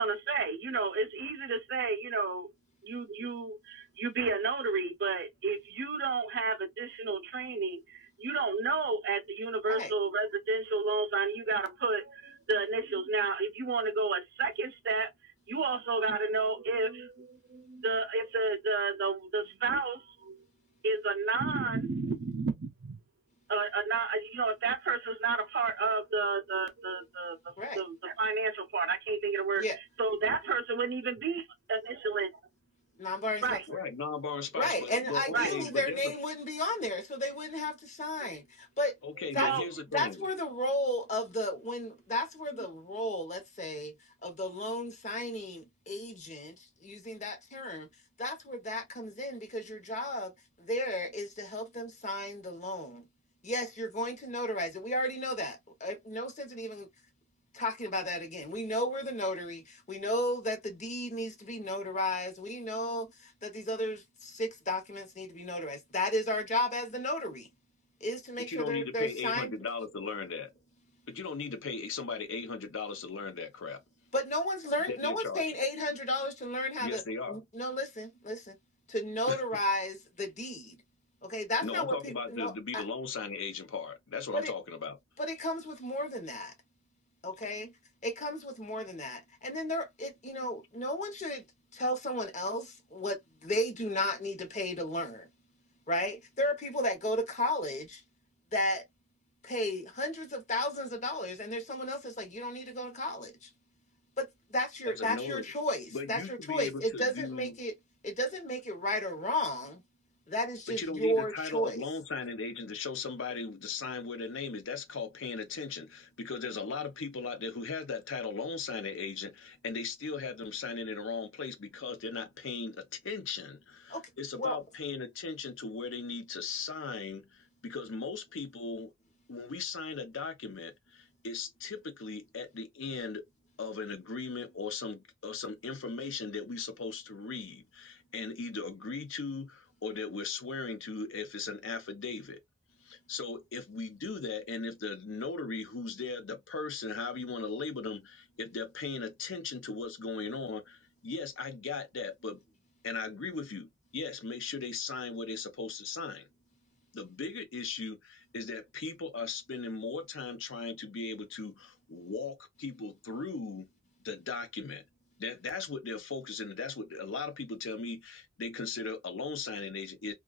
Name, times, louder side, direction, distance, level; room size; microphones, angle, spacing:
voice 1, 0.0-2.5 2.8-15.1 15.5-20.4 20.8-23.0 23.5-27.4 27.7-29.6 30.0-31.4 31.7-32.3 33.4-33.6 35.3-35.5 39.4-39.6, right 4 dB, 55° right, 0.4 m, -31 dB
voice 2, 33.0-33.6 34.6-38.9 39.3-39.5 39.9-43.9 44.2-47.9 48.2-50.3 50.6-53.1 53.4-56.9 57.5-67.5 68.0-69.5 74.1-77.0 77.3-78.6 78.9-80.8 81.2-82.8 84.3-84.5 85.2-86.5 87.2-87.7 88.0-91.4 91.7-95.3 95.9-98.0 98.5-98.8 99.4-103.5 104.2-107.7 108.0-109.8 110.3-111.8 123.9-124.0 124.4-124.6, left 1 dB, 35° left, 0.8 m, -34 dB
voice 3, 33.7-36.1 39.0-40.2 68.4-70.5 71.1-73.8 74.9-75.4 76.8-77.4 79.3-79.4 81.6-85.0 104.8-105.5 105.9-107.6 110.7-128.9 129.3-133.3 133.6-142.4 142.8-152.4 152.8-156.3 156.9-163.7 164.0-164.8 165.2-170.1, left 4 dB, 75° left, 0.6 m, -38 dB
2.3 x 2.3 x 2.3 m
head